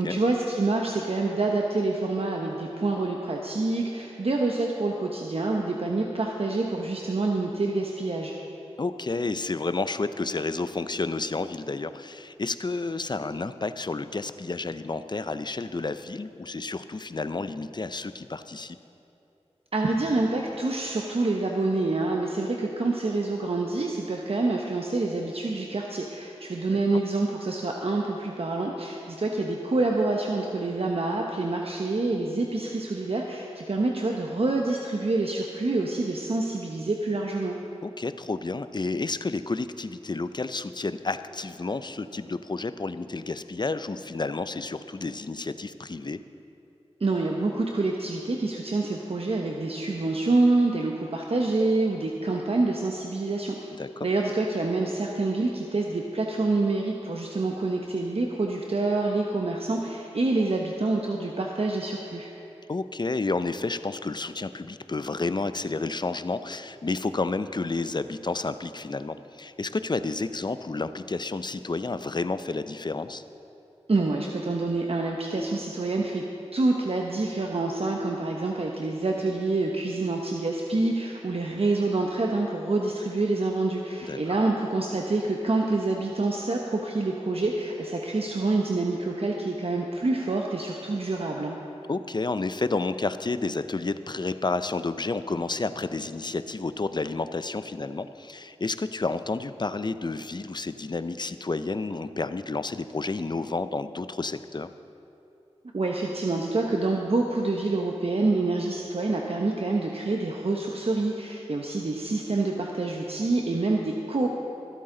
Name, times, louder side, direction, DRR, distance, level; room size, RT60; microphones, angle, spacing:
voice 1, 0.0-8.3 19.7-37.6 47.0-53.7 54.0-62.3 73.9-76.2 76.5-91.6 105.7-114.3, right 2 dB, 55° right, 0 dB, 0.9 m, -27 dB
voice 2, 8.8-18.8 37.8-46.2 53.7-54.1 62.7-73.2 84.1-84.2 91.9-104.7, left 3 dB, 40° left, 12 dB, 0.5 m, -30 dB
23.0 x 8.3 x 3.9 m, 2.8 s
cardioid pair, 40°, 12 cm